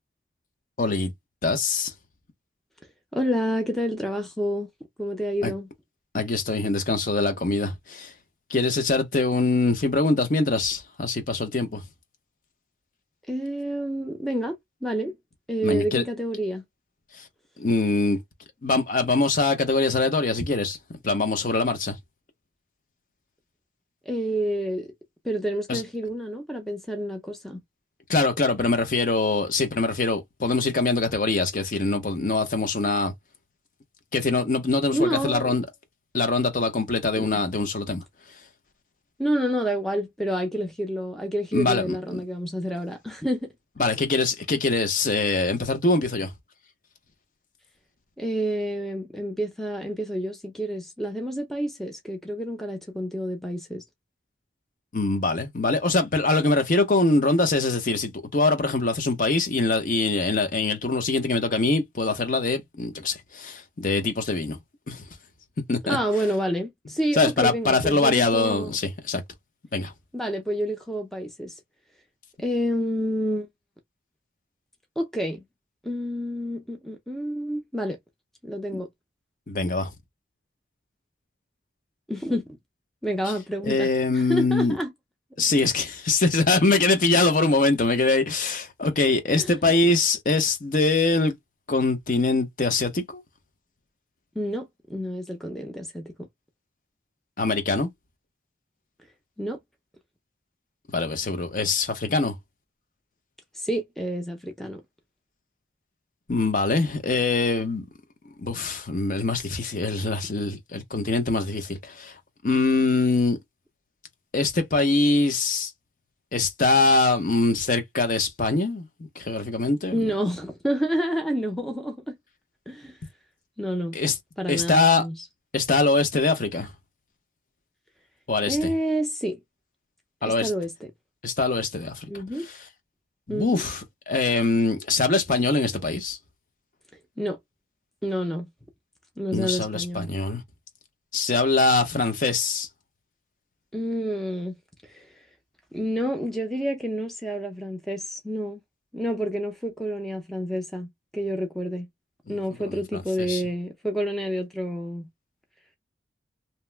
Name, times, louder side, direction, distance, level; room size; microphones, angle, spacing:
voice 1, 0.8-1.1 1.4-1.9 5.4-5.5 6.1-8.1 8.5-11.8 15.6-16.0 17.2-17.3 17.6-18.2 18.6-20.8 21.0-22.0 25.7-25.8 28.1-33.1 34.1-35.7 36.1-38.0 41.5-42.2 43.8-46.3 54.9-64.6 64.9-65.0 65.7-66.0 67.1-69.2 69.7-69.9 79.5-79.9 83.6-84.8 85.4-91.3 91.7-93.2 97.4-97.9 100.9-102.3 106.3-107.9 108.4-112.2 112.4-113.4 114.3-115.7 116.3-118.9 119.2-120.0 123.9-124.2 124.5-125.0 125.5-126.7 128.3-128.7 130.2-130.5 131.2-132.6 133.3-136.2 139.3-140.4 141.1-142.7 152.9-153.4, left 3 dB, 45° left, 0.6 m, -23 dB
voice 2, 3.1-4.7 5.0-5.7 13.3-14.6 14.8-15.2 15.5-16.6 24.1-24.9 25.2-27.6 34.9-35.5 37.2-37.4 39.2-43.5 48.2-53.8 65.8-68.7 70.1-71.6 72.4-73.5 75.0-75.4 75.8-78.0 78.4-78.9 82.1-82.6 83.0-84.9 89.3-89.5 94.4-96.3 99.4-99.6 103.6-104.8 119.9-122.2 122.7-123.0 123.6-124.0 124.4-125.1 128.5-129.4 130.2-130.7 132.1-132.5 133.3-133.6 137.2-137.4 138.0-138.5 139.2-140.1 143.7-144.5 144.9-145.1 145.7-148.6 148.9-151.9 152.3-155.1, equal, ahead, 0.4 m, -28 dB
2.8 x 2.0 x 3.1 m
head